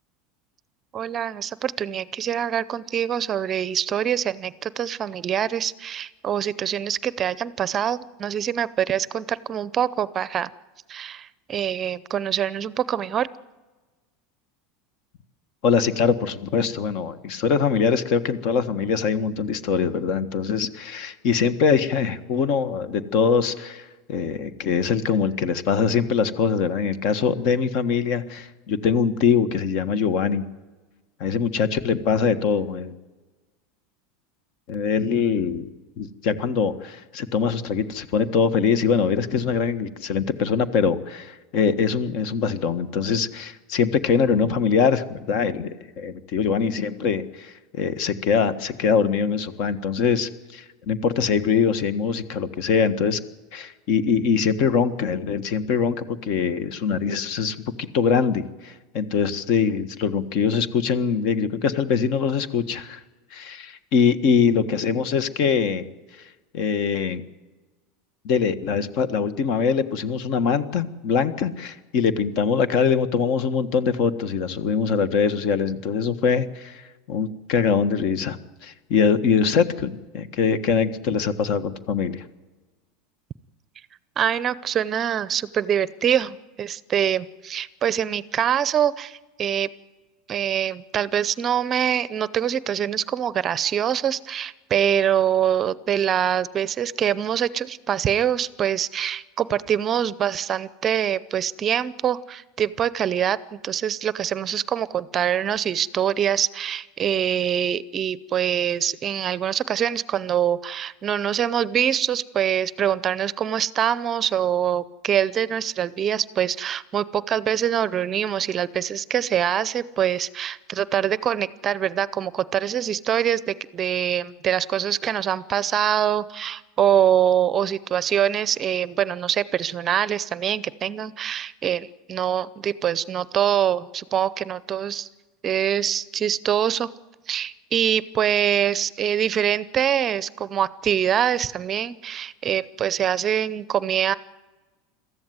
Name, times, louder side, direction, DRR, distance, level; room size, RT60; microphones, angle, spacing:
voice 1, 0.9-10.5 10.9-13.3 84.2-89.7 90.3-135.1 135.4-136.9 137.3-144.1, right 9 dB, 30° right, 18 dB, 0.6 m, -24 dB
voice 2, 15.6-30.4 31.2-32.9 34.7-53.2 53.5-63.0 63.3-65.9 66.5-67.2 68.2-76.8 77.1-82.2, left 6 dB, 55° left, 13 dB, 1.5 m, -23 dB
22.5 x 14.5 x 9.5 m, 1.3 s
supercardioid pair, 140°, 0 cm